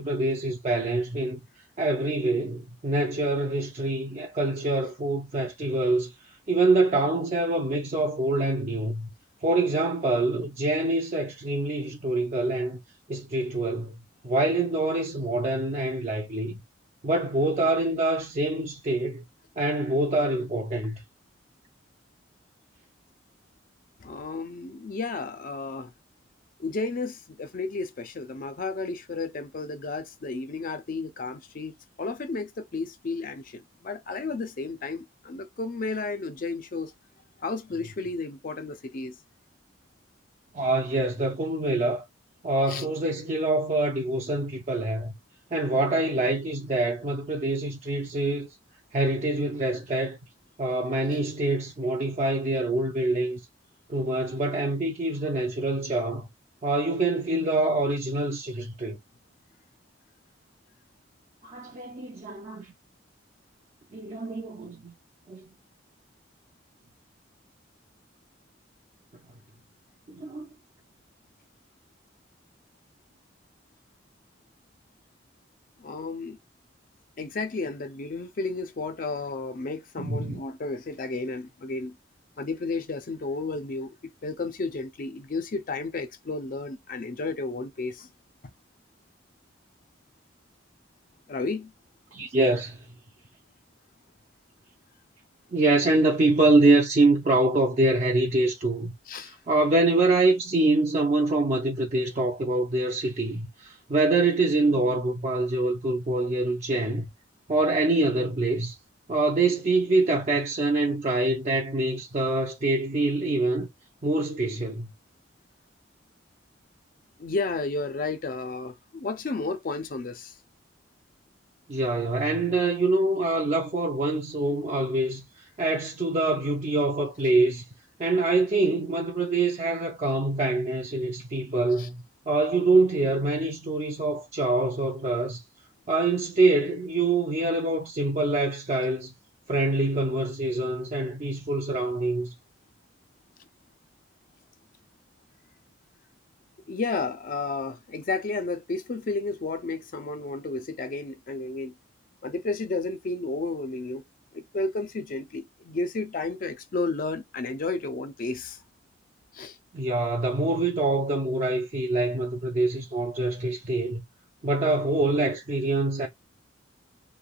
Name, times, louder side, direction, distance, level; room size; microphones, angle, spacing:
voice 1, 0.0-1.4 1.8-9.1 9.4-12.8 13.1-16.6 17.0-19.2 19.6-21.0 40.5-42.0 42.4-45.1 45.5-48.5 48.9-50.2 50.6-53.4 53.9-56.3 56.6-59.0 61.4-62.7 63.9-64.9 65.3-65.5 70.1-70.5 80.0-80.4 92.1-92.9 95.5-107.1 107.5-108.7 109.1-113.7 114.0-114.9 121.7-127.6 128.0-135.4 135.9-139.1 139.5-142.3 159.7-164.0 164.4-166.1, right 2 dB, 35° right, 0.5 m, -25 dB
voice 2, 24.0-25.9 26.6-36.9 37.4-39.2 42.7-42.8 75.8-76.4 77.2-82.0 82.4-84.0 84.2-88.1 91.3-91.7 99.1-99.4 117.2-120.4 131.8-131.9 146.7-151.7 152.2-154.0 154.3-158.6 159.3-159.6, left 3 dB, 45° left, 0.4 m, -32 dB
3.1 x 2.3 x 2.3 m
head